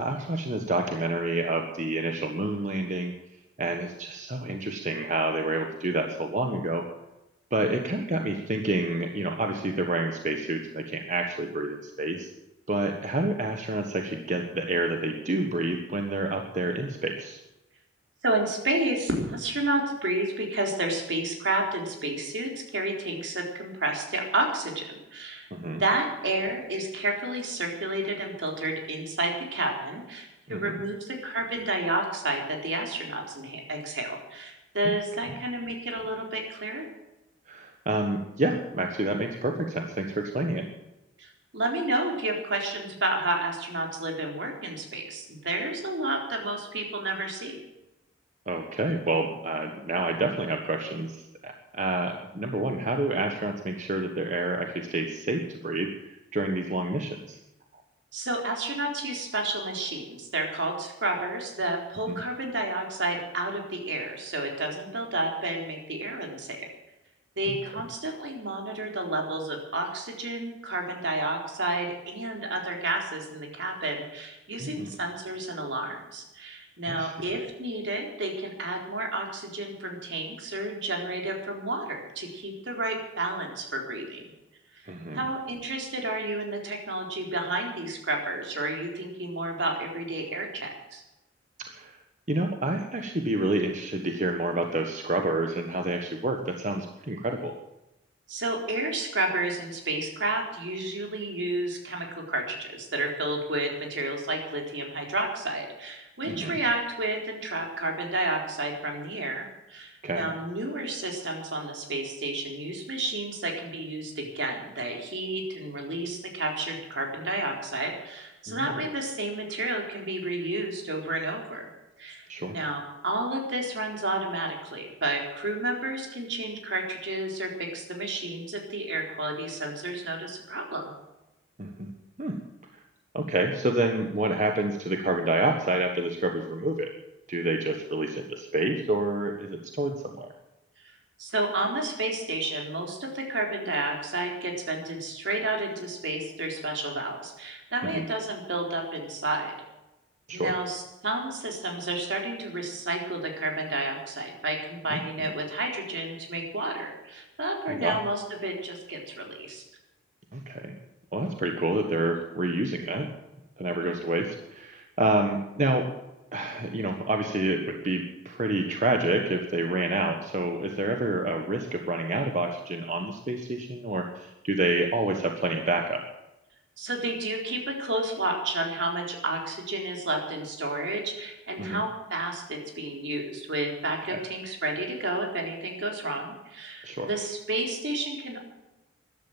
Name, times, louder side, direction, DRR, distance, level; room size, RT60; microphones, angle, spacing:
voice 1, 0.0-3.1 3.6-6.8 7.5-12.3 12.7-17.4 25.5-25.8 30.5-30.7 37.5-40.6 48.5-57.4 62.1-62.2 67.5-67.6 74.6-74.9 76.9-77.1 84.9-85.2 91.6-92.0 92.3-97.5 106.3-106.6 110.0-110.3 118.5-118.6 122.3-122.6 131.6-131.9 132.2-132.4 133.1-136.9 137.3-140.3 147.9-148.0 150.3-150.6 154.9-155.0 157.7-158.0 160.3-160.7 161.1-163.1 163.6-165.9 166.3-176.0 181.6-181.8 184.1-184.2 186.8-187.1, right 2 dB, 40° right, 4 dB, 1.4 m, -28 dB
voice 2, 18.2-36.9 41.2-47.6 58.1-66.6 67.4-84.2 84.8-91.0 98.3-121.6 122.0-122.2 122.5-130.9 141.2-149.5 150.3-159.6 163.7-163.9 176.8-188.4, right 2 dB, 75° right, 2 dB, 4.1 m, -31 dB
14.5 x 11.5 x 7.5 m, 0.94 s
head